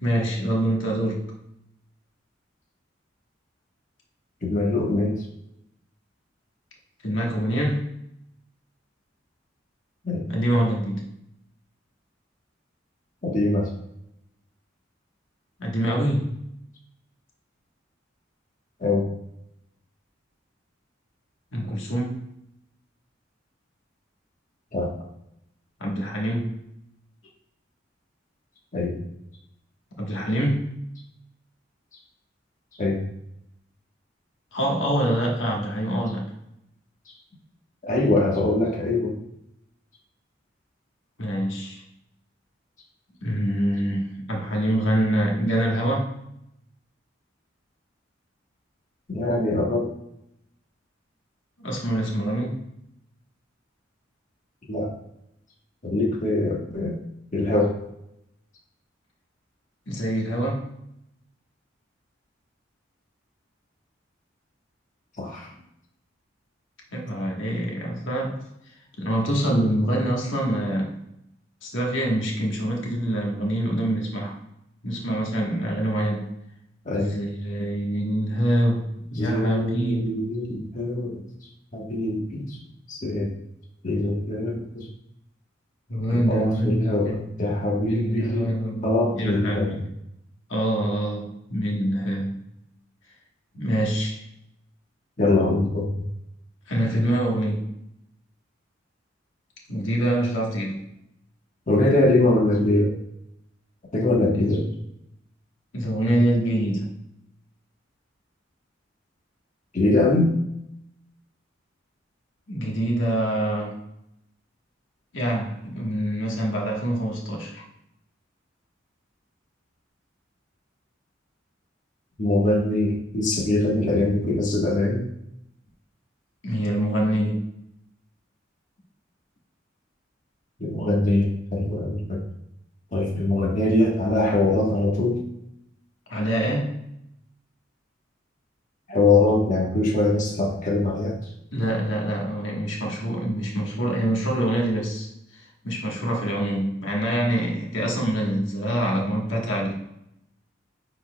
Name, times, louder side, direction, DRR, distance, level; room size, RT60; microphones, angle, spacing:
voice 1, 0.0-1.3 7.0-7.9 10.3-11.0 15.6-16.3 21.5-22.2 25.8-26.6 30.0-30.7 34.5-36.3 41.2-41.8 43.2-46.1 51.6-52.6 59.9-60.7 66.9-68.4 69.0-70.9 71.6-74.4 74.8-76.3 76.9-80.1 85.9-89.8 90.5-92.4 93.5-94.2 96.7-97.7 99.7-100.9 104.3-104.6 105.7-106.9 112.5-113.8 115.1-117.6 126.4-127.5 136.1-136.7 141.5-149.7, right 1 dB, 80° left, 0 dB, 1.4 m, -25 dB
voice 2, 4.4-5.2 10.0-10.2 13.2-13.7 18.8-19.0 24.7-24.9 28.7-28.9 32.8-33.0 37.8-39.1 49.1-49.9 54.7-54.9 55.8-57.0 57.3-57.7 65.2-65.5 76.8-77.1 79.2-81.2 81.7-82.6 82.9-83.3 83.8-84.9 86.1-88.5 88.8-89.8 95.2-96.0 101.7-102.9 103.9-104.7 109.7-110.4 122.2-125.0 130.6-132.2 132.9-135.2 138.9-141.1, left 2 dB, 40° left, -2 dB, 1.3 m, -23 dB
10.0 x 4.2 x 2.3 m, 0.79 s
head